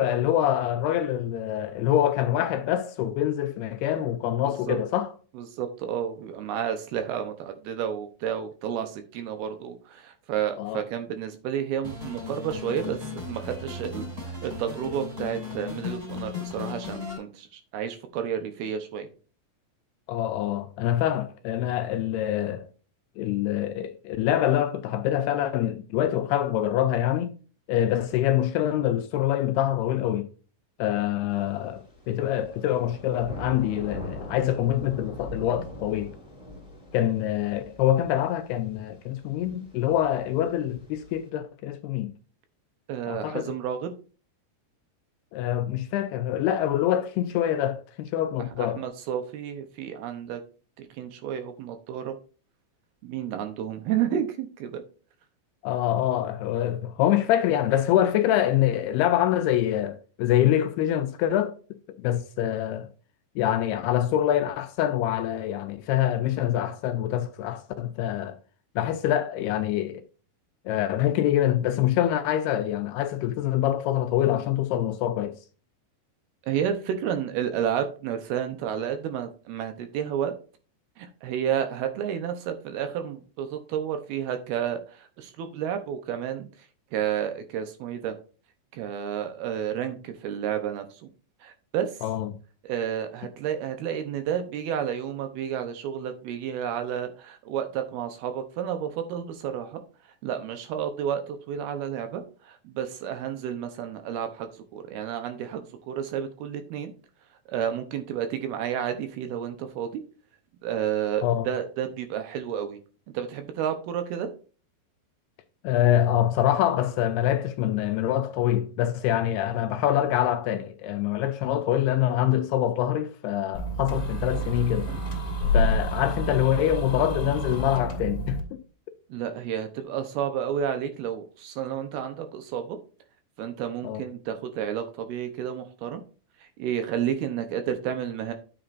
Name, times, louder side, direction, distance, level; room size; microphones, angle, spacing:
voice 1, 0.0-5.1 10.6-10.8 20.1-22.7 23.2-27.4 27.7-30.3 30.8-36.2 36.9-42.1 43.1-43.4 45.3-48.8 55.6-61.5 61.9-62.9 63.4-68.4 68.8-70.0 70.7-75.4 92.0-92.3 111.2-111.5 115.6-124.9 125.5-128.6 133.8-134.0, left 12 dB, 80° left, 2.4 m, -25 dB
voice 2, 4.4-4.8 5.4-19.1 42.9-43.9 48.6-50.4 50.8-52.2 53.0-54.8 76.5-80.3 81.0-86.5 86.9-88.1 88.7-91.0 91.4-92.0 92.6-99.8 100.2-106.9 107.5-110.0 110.6-112.8 113.1-114.3 129.1-132.8 133.4-136.0 136.4-138.3, right 9 dB, 75° right, 2.6 m, -31 dB
sound 1, 11.8-17.2, left 4 dB, 15° right, 4.8 m, -36 dB
Thunder / Rain, 31.3-41.3, left 1 dB, 10° left, 1.8 m, -43 dB
sound 2, 123.5-128.4, equal, 30° left, 1.8 m, -28 dB
10.0 x 7.8 x 2.6 m
omnidirectional pair, 5.0 m